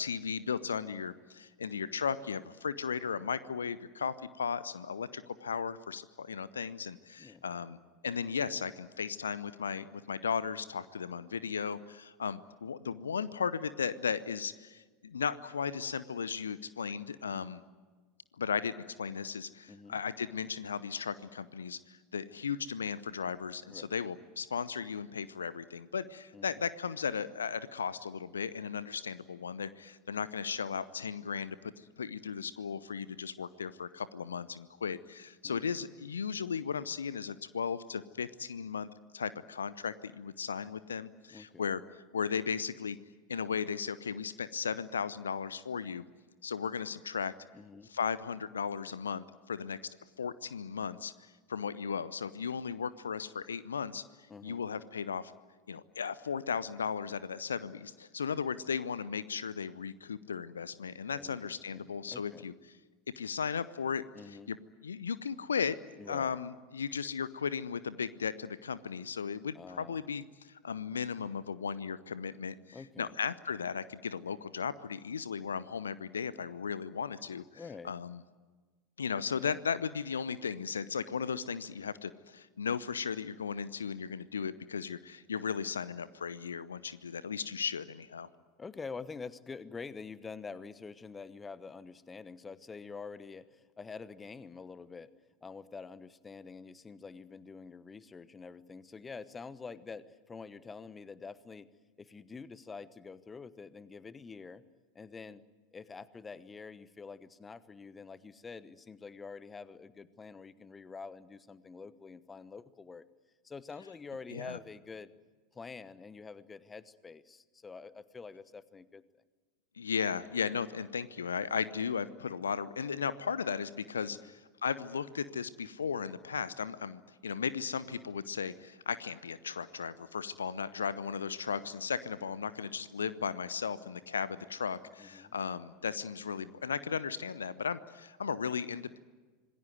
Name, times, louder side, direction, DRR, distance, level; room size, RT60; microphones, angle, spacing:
voice 1, 0.0-7.8 8.0-17.6 18.4-41.8 42.1-43.0 43.3-46.0 46.4-47.3 47.9-49.8 50.2-51.1 51.5-54.0 54.4-55.3 55.7-62.5 63.2-64.6 64.8-65.8 66.1-78.2 79.0-88.3 114.3-114.6 119.8-139.0, left 6 dB, 75° left, 17 dB, 0.8 m, -36 dB
voice 2, 19.7-20.0 23.7-23.9 26.3-26.6 35.4-35.7 41.3-41.6 47.5-47.9 54.3-54.6 61.1-62.5 64.1-64.5 66.0-66.4 69.5-70.0 72.7-73.2 77.5-77.9 79.4-79.6 88.6-95.1 95.4-101.7 102.0-104.6 104.9-105.4 105.7-113.0 113.4-115.1 115.5-119.0 124.1-124.3 135.0-135.3, left 4 dB, 15° left, 17 dB, 1.1 m, -47 dB
26.5 x 20.0 x 9.4 m, 1.3 s
figure-of-eight pair, 85°, 0 cm